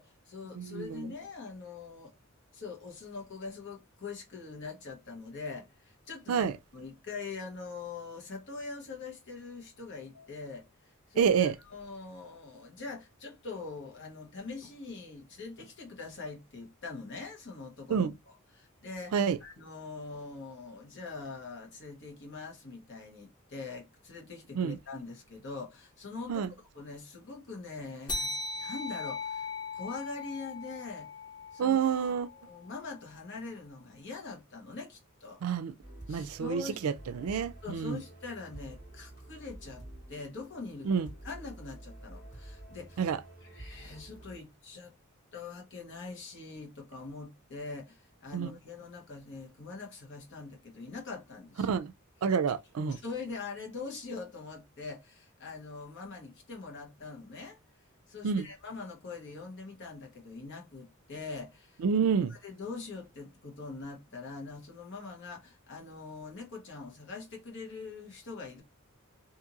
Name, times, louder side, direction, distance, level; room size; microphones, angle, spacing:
voice 1, 0.0-2.1 2.5-18.1 18.5-19.1 19.4-26.5 26.7-31.1 31.5-31.8 32.3-35.4 36.1-36.8 37.6-43.1 43.4-44.9 45.3-51.7 52.9-57.6 58.1-61.8 62.3-68.6, left 4 dB, 55° left, 1.0 m, -43 dB
voice 2, 0.5-1.1 6.3-6.5 11.2-11.6 17.9-18.1 19.1-19.4 24.5-24.8 26.3-26.5 31.6-32.3 35.4-35.7 36.1-38.0 40.9-41.1 43.0-43.2 48.3-48.5 51.6-51.9 52.2-53.0 58.2-58.5 61.8-62.3, right 6 dB, 80° right, 0.4 m, -28 dB
sound 1, 28.1-33.0, left 3 dB, 20° left, 0.6 m, -39 dB
sound 2, 35.8-44.4, right 1 dB, 35° left, 1.5 m, -49 dB
2.8 x 2.6 x 2.5 m
head